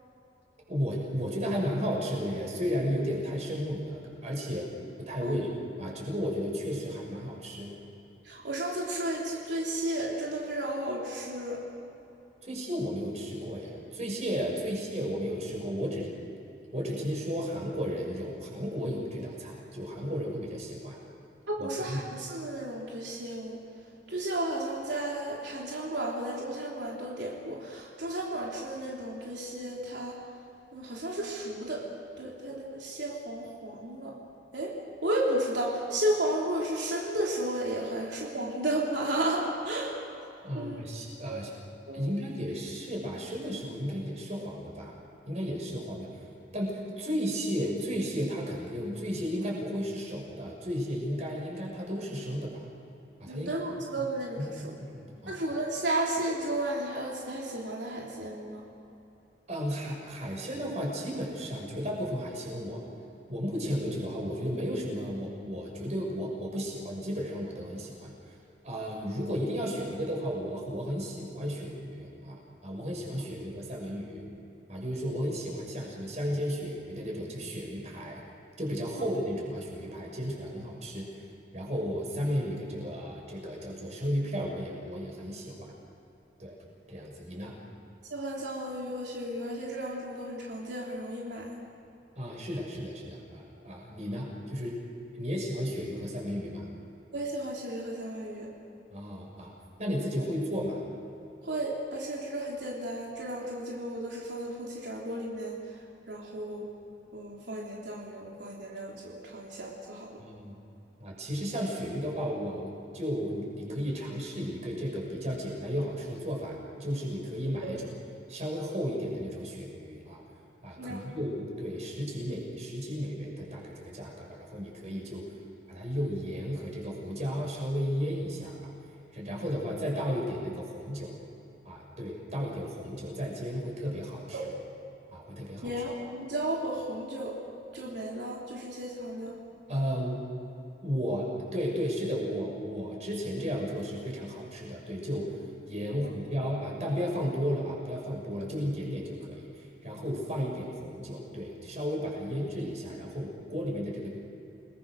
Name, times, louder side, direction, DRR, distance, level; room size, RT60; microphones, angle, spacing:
voice 1, 0.7-4.7 5.0-7.8 12.4-16.1 16.7-21.0 21.6-22.0 40.4-41.5 41.9-45.0 45.3-46.2 46.5-52.6 53.2-53.5 54.0-54.1 54.4-55.4 59.5-62.8 63.3-68.4 68.6-74.3 74.7-78.2 78.6-81.2 81.5-85.7 86.4-86.6 86.9-87.5 92.2-94.8 95.1-96.7 98.9-99.5 99.8-100.8 110.2-110.6 111.0-117.9 118.3-120.2 120.6-125.2 125.7-128.7 129.1-131.1 131.6-134.5 135.1-135.8 139.7-140.2 140.8-154.1, equal, 40° right, -1 dB, 6.4 m, -34 dB
voice 2, 8.2-11.6 21.5-23.6 24.1-30.2 30.7-31.9 32.2-34.1 34.5-34.7 35.0-39.9 40.5-40.8 41.3-41.4 41.9-42.1 53.3-54.4 55.3-58.6 88.1-91.5 97.1-98.5 101.4-105.6 106.1-106.7 107.1-110.1 120.8-121.2 134.3-134.5 135.6-137.4 137.7-139.3 146.0-146.1, right 1 dB, 85° right, -3 dB, 3.4 m, -33 dB
29.5 x 20.5 x 6.6 m, 2.9 s
head